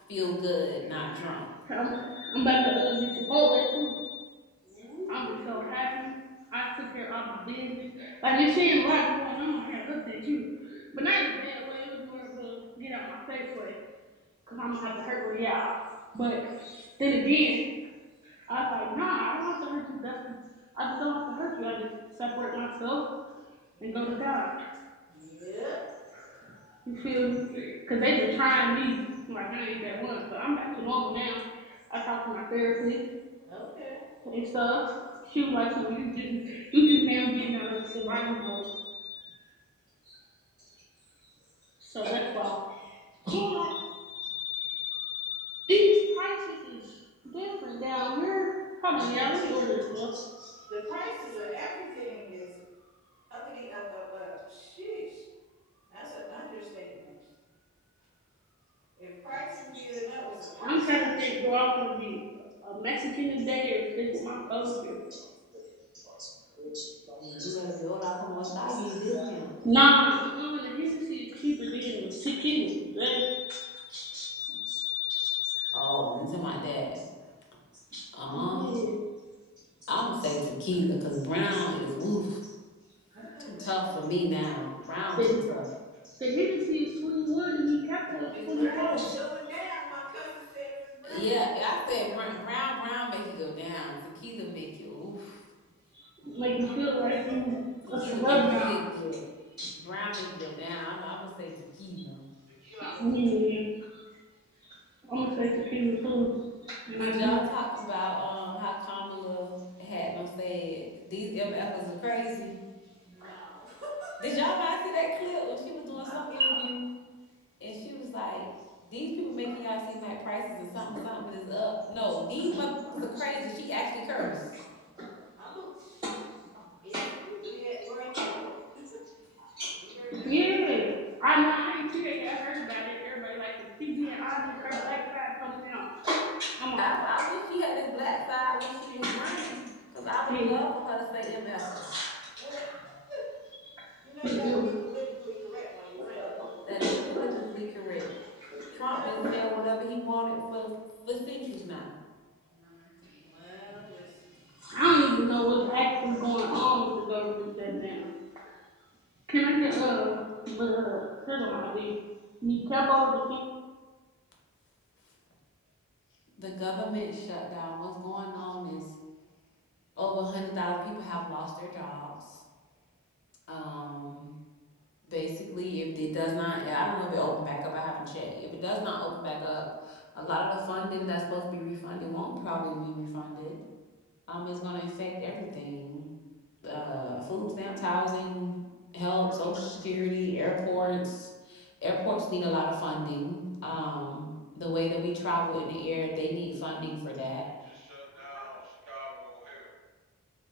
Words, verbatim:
feel good, not drunk. I'm about to uh, get Chipotle too. I'm so happy. I took care of all my business. Like you see a lot going on here. I looked at you. But not in a bad way. It was more of a get out my face way. Because I'm going to have to hurt with y'all. But then again, I was like, nah, I don't have to hurt you, Dustin. I just don't have to hurt you. I just separate myself and go to God. Yeah. You feel me? Because they just trying me. Like, I ain't that one. But I'm back to normal now. I talk to my therapist. Okay. And stuff. She was like, so you just, you just now getting out of survival mode. So that's why. But these prices is different down here. Probably y'all see order as well. The prices of everything is uppity up, up, up. Sheesh. That's an understatement. If prices be enough, was a I'm trying to think, do I want to be a Mexican today or if it's my culture? Nah, the one in the history is cheaper than the chicken. Oh, into my dad. Um, yeah. I would say tequila because brown is oof, tough for me now. Brown is tough. The Hennessy is twenty-one and he kept it at twenty-four. Yeah, I said brown, brown, brown make you go down. Tequila make you oof. Make you feel like a brown. Brown make you go down. I, I would say tequila. Yeah. I'm gonna say tequila too. But y'all talked about um how Kamala had them said these M Fs are crazy. Did y'all not see that clip when she was doing some interview and she was like, these people making y'all seem like prices or something, something is up. No, these motherfuckers are crazy. She actually cursed. Yeah, I know. I ain't sure they got heard about it. Everybody like the T V and all this, her black side coming down. Come on. I, I wish she had this black side when she was running, because I would yeah. love for her to say M F. You know, that is politically correct. Trump has said whatever he wanted for, for centuries now. I don't even know what's actually going on with the government that now. Can I get uh the here's on my leave? You kept all the things? The government shutdown. What's going on is over one hundred thousand people have lost their jobs. Um, basically, if it does not, I don't know if it open back up. I haven't checked. If it does not open back up, a lot of the funding that's supposed to be refunded won't probably be refunded. Um, it's going to affect everything: uh, food stamps, housing, health, social security, airports. Airports need a lot of funding. Um, the way that we travel in the air, they need funding for that.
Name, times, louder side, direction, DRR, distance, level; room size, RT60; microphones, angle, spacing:
voice 1, 0.1-1.5 67.2-69.6 75.7-77.0 78.1-78.9 79.9-82.4 83.5-85.2 85.5-85.6 91.1-95.4 98.0-99.3 99.7-102.2 107.0-112.5 114.2-116.9 117.6-118.5 118.8-124.4 136.8-141.9 146.7-148.1 148.7-150.7 151.0-151.9 166.4-168.8 170.0-172.4 173.5-174.4 175.0-183.6 184.3-186.2 186.6-188.6 188.9-197.4, left 1 dB, 60° left, -1 dB, 0.5 m, -33 dB
voice 2, 1.7-4.2 5.1-6.1 6.5-13.7 14.5-17.7 18.5-20.3 20.7-21.9 22.2-23.0 23.8-24.7 26.2-26.6 26.9-29.0 29.3-33.0 34.2-39.4 40.1-40.2 41.8-42.9 43.2-47.0 47.3-50.5 60.6-65.3 66.1-66.3 66.6-67.6 68.3-68.5 68.8-69.3 69.6-76.0 77.9-78.1 78.4-78.9 85.2-85.4 86.2-89.1 95.9-97.5 97.8-98.6 99.6-99.7 100.1-100.2 102.8-103.6 103.9-104.0 105.1-106.3 106.7-107.4 113.2-113.4 116.4-116.5 121.0-121.1 122.5-122.6 123.0-123.2 124.2-124.3 125.0-125.1 126.0-126.1 126.9-127.1 127.4-127.5 128.1-128.3 129.6-129.7 130.1-130.9 131.2-136.8 139.0-139.5 140.3-140.5 141.6-142.1 144.2-144.6 146.0-146.5 146.8-147.2 148.5-148.8 149.2-149.4 154.6-158.1 159.3-161.9 162.4-163.4, equal, 20° right, -6 dB, 0.3 m, -29 dB
voice 3, 4.6-5.8 8.7-8.8 23.7-24.2 25.1-25.8 27.3-27.4 33.5-34.0 45.6-45.7 47.2-47.6 48.9-52.6 53.0-55.3 55.9-57.3 59.0-60.8 83.1-83.9 88.3-91.4 96.6-97.6 113.1-114.5 116.0-116.6 124.9-126.2 126.8-129.0 129.7-130.9 134.0-135.0 142.4-143.2 144.0-146.3 147.1-147.3 147.6-147.7 148.5-149.7 152.5-154.3 155.5-155.8 156.1-156.7 198.1-198.6, equal, 50° right, -10 dB, 0.7 m, -41 dB
voice 4, 98.0-98.8 102.6-102.9 189.2-189.8 197.4-199.7, right 1 dB, 85° right, -6 dB, 0.8 m, -42 dB
2.3 x 2.1 x 3.0 m, 1.3 s
head